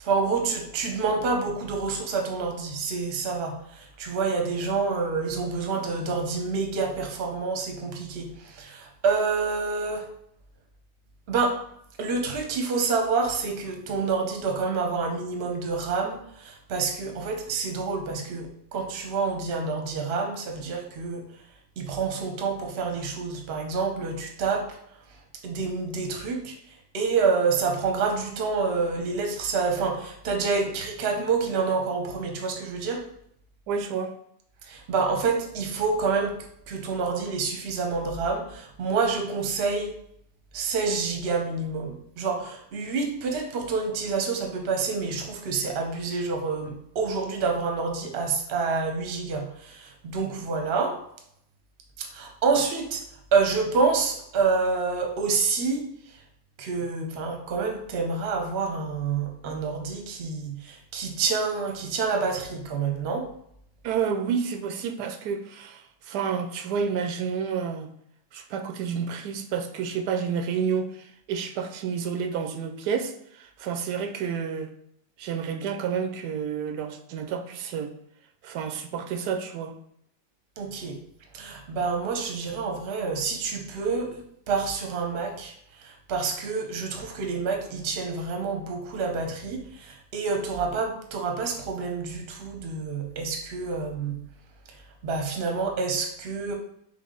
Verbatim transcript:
Enfin, en gros, tu, tu demandes pas beaucoup de ressources à ton ordi, c'est, ça va. Tu vois, il y a des gens, euh, ils ont besoin de- d'ordi méga performants, c'est compliqué. Euh, ben, le truc qu'il faut savoir, c'est que ton ordi doit quand même avoir un minimum de RAM. Parce que, en fait, c'est drôle, parce que quand tu vois, on dit un ordi RAM, ça veut dire que il prend son temps pour faire les choses. Par exemple, tu tapes des, des trucs et euh, ça prend grave du temps. Euh, les lettres, ça. Enfin, t'as déjà écrit quatre mots qu'il en a encore au premier, tu vois ce que je veux dire? Ouais, je vois. Bah, en fait, il faut quand même que ton ordi il ait suffisamment de RAM. Moi, je conseille seize gigas minimum. Genre, huit peut-être pour ton utilisation, ça peut passer, mais je trouve que c'est abusé, genre, euh, aujourd'hui, d'avoir un ordi à, à huit gigas. Donc, voilà. Ensuite, euh, je pense euh, aussi que, enfin, quand même, t'aimeras avoir un, un ordi qui, qui tient, qui tient la batterie, quand même, non? Euh, oui, c'est possible parce que, enfin, tu vois, imaginons, euh, je suis pas à côté d'une prise parce que, je sais pas, j'ai une réunion et je suis partie m'isoler dans une autre pièce. Enfin, c'est vrai que j'aimerais bien quand même que l'ordinateur puisse, euh, enfin, supporter ça, tu vois. Ok. Ben, moi, je te dirais en vrai, euh, si tu peux, pars sur un Mac, parce que je trouve que les Macs, ils tiennent vraiment beaucoup la batterie, et tu n'auras pas, t'auras pas ce problème du tout de euh, est-ce que, euh, bah finalement, est-ce que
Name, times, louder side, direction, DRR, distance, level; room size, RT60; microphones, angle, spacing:
voice 1, 0.0-10.1 11.3-11.6 12.0-21.2 21.8-24.8 25.4-26.5 26.9-33.0 34.6-36.4 36.7-39.9 40.5-51.0 52.0-53.0 53.3-55.9 56.6-63.3 80.6-81.0 81.3-85.5 85.8-94.2 95.0-96.5, right 4 dB, 50° right, 3 dB, 0.9 m, -28 dB
voice 2, 33.7-34.1 63.8-67.9 68.3-74.7 75.2-77.9 78.4-79.7, right 6 dB, 90° right, 6 dB, 1.2 m, -30 dB
4.1 x 3.4 x 3.7 m, 0.71 s
omnidirectional pair, 1.7 m